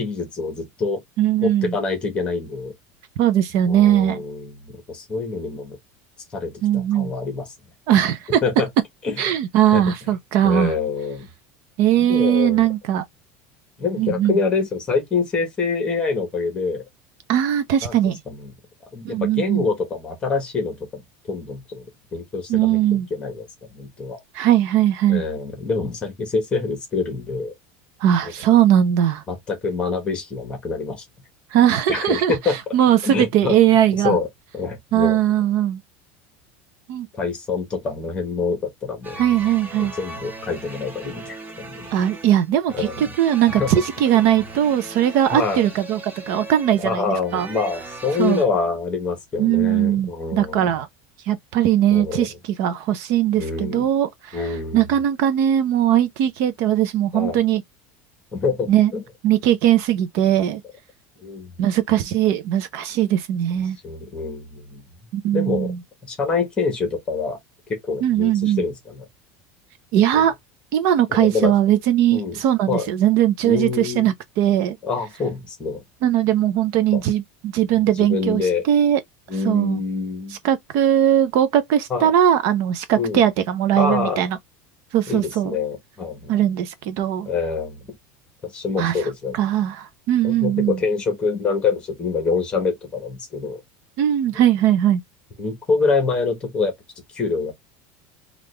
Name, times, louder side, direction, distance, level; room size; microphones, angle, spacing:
voice 1, 0.0-1.0 1.4-2.7 3.6-5.8 6.3-7.5 8.4-8.7 9.0-9.4 9.7-9.8 10.4-11.3 12.0-12.6 13.8-16.9 17.8-18.0 18.3-18.5 18.9-21.0 21.3-23.5 23.7-24.2 25.1-27.5 28.2-28.3 29.3-31.0 31.9-32.7 33.0-34.3 34.5-35.2 37.1-39.2 39.7-41.9 42.7-43.1 43.5-43.7 45.3-45.6 46.8-50.7 51.9-52.3 53.4-53.9 54.3-54.9 57.1-57.4 58.3-59.0 61.2-61.5 63.8-64.9 65.3-65.7 66.0-67.4 67.7-69.0 70.1-70.3 71.1-71.5 72.1-72.4 72.7-72.9 73.4-74.1 74.8-75.8 76.9-77.0 78.0-78.6 79.3-80.4 81.9-82.1 83.0-83.2 83.8-84.2 85.1-86.3 87.2-87.9 88.4-89.4 90.2-93.6 94.3-94.4 95.4-96.7 97.1-97.5, left 4 dB, 15° left, 1.2 m, -26 dB
voice 2, 1.2-1.8 3.2-4.2 6.6-7.1 7.9-8.4 9.2-10.7 11.8-13.0 14.0-14.4 17.3-18.2 19.0-19.6 22.5-23.1 24.3-25.2 28.0-29.2 31.5-34.2 34.9-35.8 36.9-37.1 39.2-39.9 41.9-47.0 47.3-47.5 48.2-48.4 49.4-50.9 51.3-52.3 52.6-57.6 58.7-58.9 59.2-60.6 61.6-63.8 65.1-65.8 68.0-68.6 69.9-70.4 70.7-74.8 76.0-79.0 79.4-79.8 80.3-84.4 84.9-85.5 86.3-87.3 88.8-89.0 89.3-90.8 94.0-95.0, right 11 dB, 45° right, 0.5 m, -19 dB
sound 1, 39.0-48.4, right 1 dB, 20° right, 1.6 m, -38 dB
3.5 x 2.4 x 3.1 m
cardioid pair, 180°, 7 cm